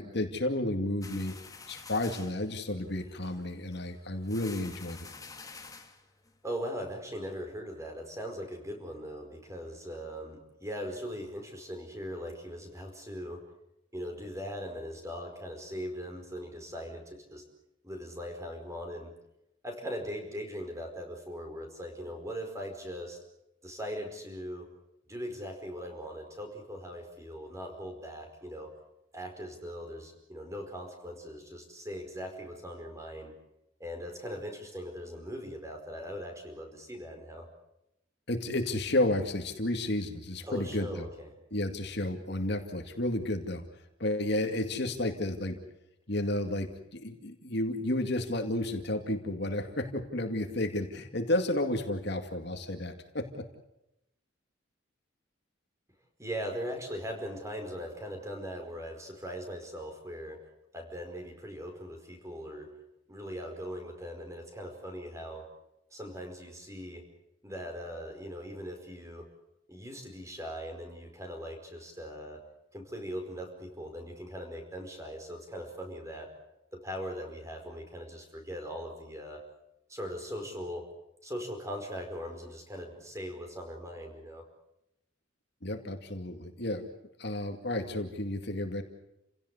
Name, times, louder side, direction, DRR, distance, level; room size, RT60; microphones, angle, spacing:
voice 1, 0.0-1.4 1.7-5.1 38.3-41.1 41.5-43.6 44.0-45.6 46.1-53.5 85.6-86.9 87.2-88.8, left 1 dB, 55° left, 5 dB, 2.4 m, -32 dB
sound 1, 1.0-6.5, left 4 dB, 15° left, 2.1 m, -49 dB
voice 2, 6.4-13.4 13.9-17.4 17.8-19.1 19.6-23.2 23.6-24.7 25.1-28.7 29.1-33.4 33.8-37.5 40.5-41.3 56.2-60.5 60.7-62.7 63.1-65.5 65.9-67.1 67.4-69.3 69.7-72.4 72.7-76.3 76.7-79.4 79.9-80.9 81.2-84.4, equal, 15° right, 4 dB, 4.8 m, -40 dB
30.0 x 17.0 x 8.2 m, 0.85 s
head